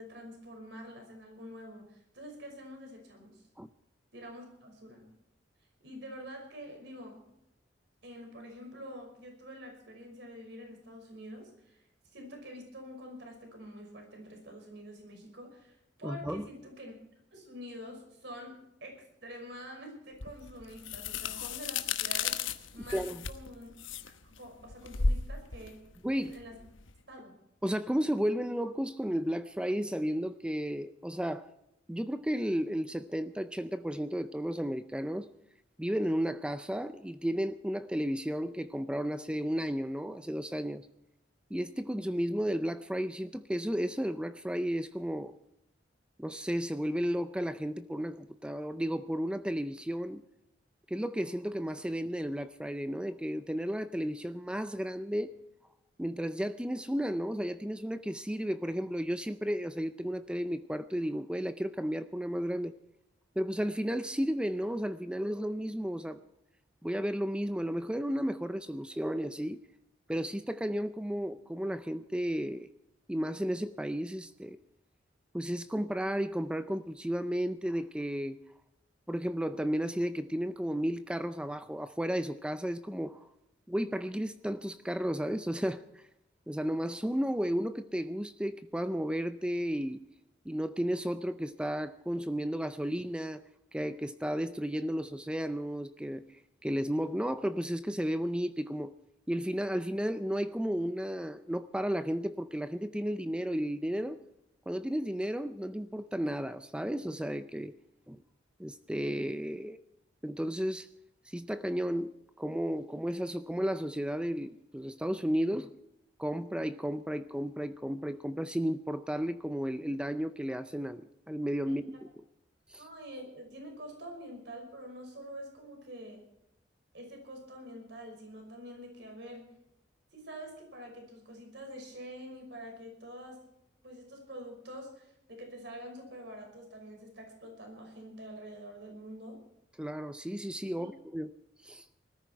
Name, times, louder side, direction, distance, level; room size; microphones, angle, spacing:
voice 1, 0.0-3.4 4.1-5.0 5.8-7.2 8.0-17.0 17.3-18.5 18.8-23.7 24.1-25.8 26.2-26.5 27.1-27.3 121.7-121.8 122.8-126.2 126.9-129.5 130.1-133.4 133.8-139.4 140.8-140.9, equal, 60° right, 5.7 m, -46 dB
voice 2, 16.0-16.5 22.9-23.2 26.0-26.3 27.6-31.5 31.9-35.3 35.8-40.9 41.5-45.3 46.2-50.2 50.9-55.3 56.0-62.7 63.4-66.2 66.8-69.6 70.1-72.7 73.1-74.6 75.3-78.4 79.1-83.3 83.7-86.0 86.5-90.0 90.5-93.4 93.7-96.2 96.6-98.9 99.3-104.2 104.7-107.7 108.1-108.2 108.6-109.8 110.2-110.9 111.3-115.7 116.2-122.2 122.7-122.8 139.8-141.3 141.6-141.9, equal, 5° right, 0.5 m, -33 dB
sound 1, 20.2-27.0, left 4 dB, 90° left, 1.1 m, -34 dB
20.0 x 14.0 x 4.5 m
head